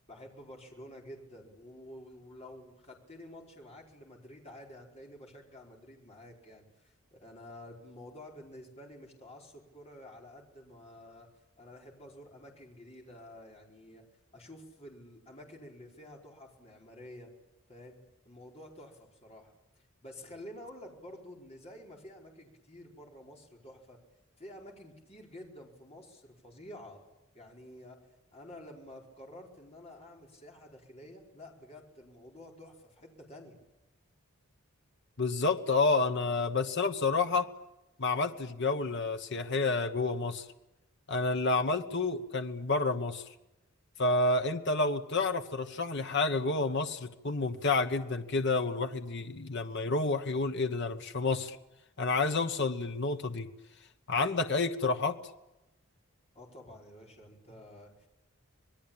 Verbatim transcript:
بحب برشلونة جدا، و- ولو خدتني ماتش معاك لمدريد عادي هتلاقيني بشجع مدريد معاك يعني. انا الموضوع بالنسبة لي مش تعصب كروي على قد ما انا بحب ازور اماكن جديدة يعني، اشوف الاماكن اللي فيها تحف معمارية، فاهم؟ الموضوع تحفة بصراحة. بس خليني اقول لك برضو ان زي ما في اماكن كتير بره مصر تحفة، في اماكن كتير جدا في مصر فظيعة يعني. انا لما قررت ان انا اعمل سياحة داخلية، لا بجد الموضوع تحفة في حتة تانية. بالظبط. اه انا بس انا بصراحة ما عملتش جولة سياحية جوه مصر. انا اللي عملته كان بره مصر. فانت لو تعرف ترشح لي حاجة جوه مصر تكون ممتعة جدا كده، والواحد ي... لما يروح يقول ايه ده، ده انا مش في مصر، انا عايز اوصل للنقطة دي. عندك اي اقتراحات؟ اه طبعا يا باشا. انت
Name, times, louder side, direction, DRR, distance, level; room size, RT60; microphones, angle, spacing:
voice 1, 0.1-11.3 11.6-14.0 14.3-17.3 17.7-18.0 18.2-24.0 24.4-27.0 27.3-28.0 28.3-33.6 56.3-58.1, left 1 dB, 30° left, 0 dB, 4.6 m, -50 dB
voice 2, 35.2-37.5 38.0-40.4 41.1-43.2 44.0-51.6 52.0-53.5 54.1-55.2, left 3 dB, 55° left, 7 dB, 1.2 m, -29 dB
26.5 x 20.0 x 8.8 m, 0.95 s
head